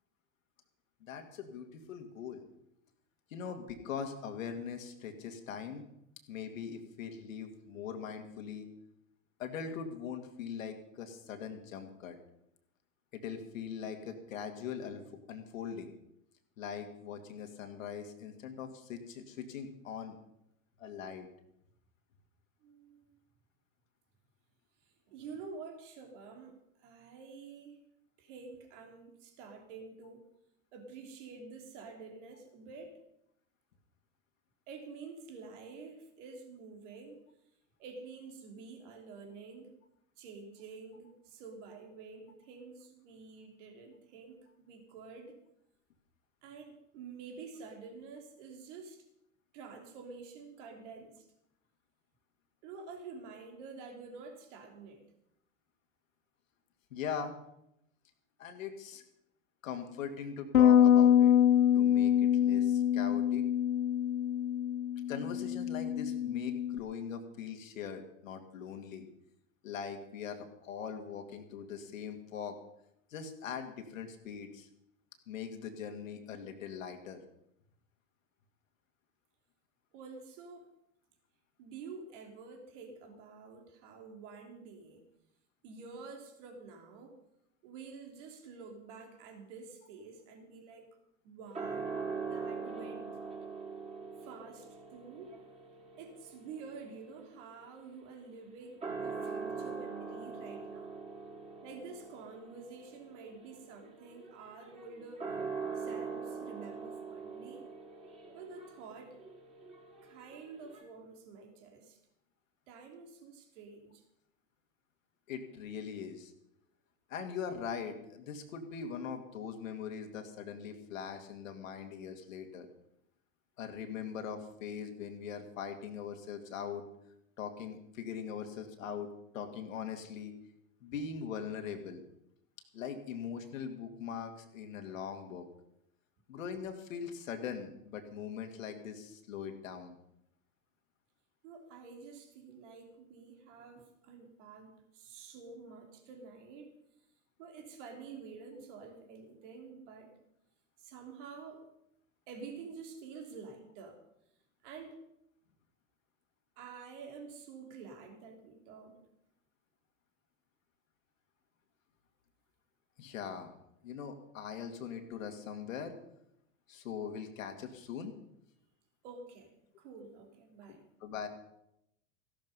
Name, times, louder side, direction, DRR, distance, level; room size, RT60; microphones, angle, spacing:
voice 1, 1.0-2.4 3.3-5.9 6.3-8.7 9.4-12.2 13.1-15.9 16.6-20.2 20.8-21.3 56.9-57.3 58.4-59.0 59.6-61.3 61.7-63.4 65.1-69.1 69.6-72.6 73.1-74.7 75.3-77.2 115.3-116.3 117.1-122.7 123.6-126.8 127.4-129.1 129.3-130.3 130.8-132.0 132.7-135.5 136.3-140.0 163.0-163.5 163.8-165.9 166.7-168.1 170.7-171.3, left 7 dB, 70° left, 5 dB, 2.3 m, -41 dB
voice 2, 22.6-23.1 24.8-27.8 28.2-30.3 30.7-33.0 34.7-37.2 37.8-39.7 40.2-45.4 46.4-49.0 49.5-51.3 52.6-55.0 79.9-80.7 81.6-85.1 85.6-87.2 87.6-91.0 91.2-93.1 94.2-95.4 96.0-100.9 101.6-105.3 105.7-107.7 108.3-109.2 110.0-112.0 112.7-114.0 141.4-146.7 147.4-150.2 150.8-151.6 152.3-154.0 154.6-155.0 156.6-159.0 169.0-170.8, right 4 dB, 60° right, 4 dB, 3.3 m, -49 dB
Bass guitar, 60.5-66.8, left 10 dB, 90° left, 0.7 m, -25 dB
sound 1, 91.6-98.2 98.7-110.8, right 5 dB, 15° right, 4.9 m, -43 dB
15.5 x 12.0 x 5.4 m, 0.79 s
hypercardioid pair, 85°, 40 cm